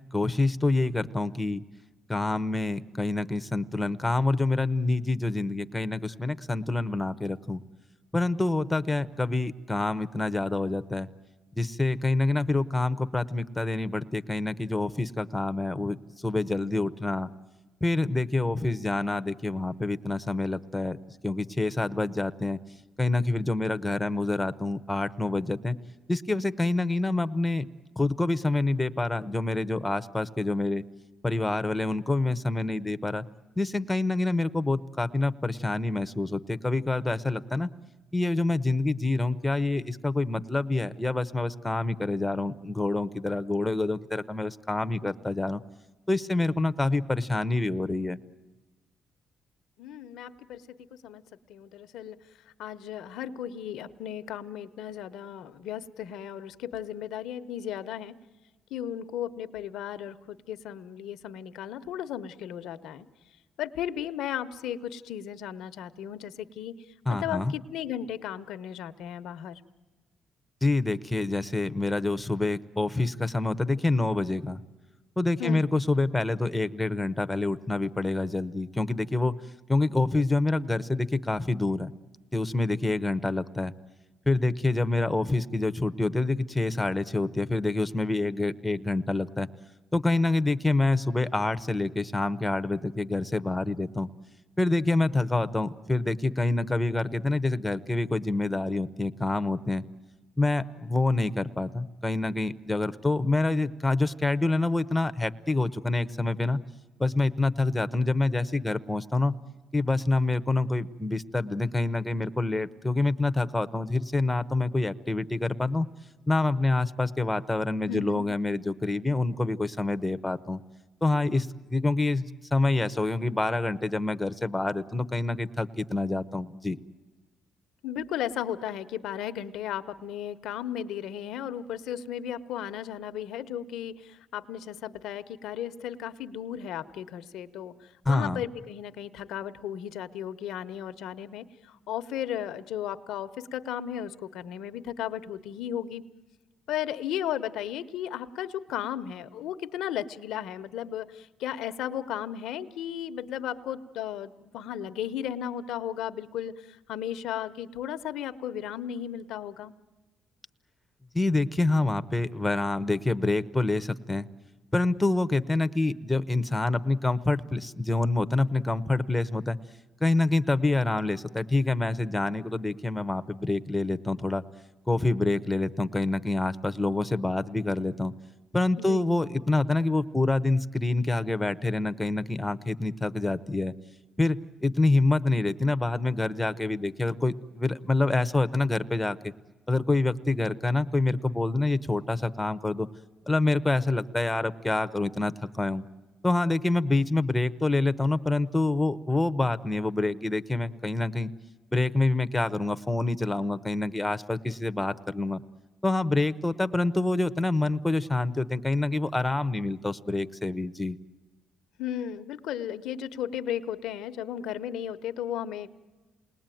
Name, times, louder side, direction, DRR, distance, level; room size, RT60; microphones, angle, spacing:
voice 1, 0.1-1.6 2.1-7.6 8.1-11.1 11.5-16.0 16.2-17.3 17.8-21.0 21.2-22.6 23.0-25.8 26.1-27.7 28.0-30.8 31.2-33.3 33.6-37.7 38.1-45.6 46.1-48.2 67.1-67.5 70.6-74.6 75.2-79.4 79.7-81.9 82.3-83.7 84.3-89.5 89.9-94.1 94.6-99.8 100.4-106.6 107.0-109.4 109.7-115.9 116.3-120.6 121.0-122.3 122.5-126.8 138.0-138.4 161.1-164.3 164.7-169.6 170.0-174.4 174.9-178.1 178.5-183.7 184.2-189.3 189.7-192.9 193.3-195.8 196.2-201.3 201.7-205.4 205.8-211.0, left 2 dB, 10° left, 11 dB, 0.9 m, -27 dB
voice 2, 49.8-51.2 51.5-52.2 52.6-58.1 58.7-63.1 63.6-66.7 67.1-69.6 75.4-75.7 117.9-118.2 127.8-137.7 138.1-146.0 146.7-159.7 178.8-179.1 211.8-215.7, left 10 dB, 85° left, 12 dB, 0.9 m, -35 dB
28.0 x 20.0 x 9.2 m, 1.2 s
cardioid pair, 90°, 0 cm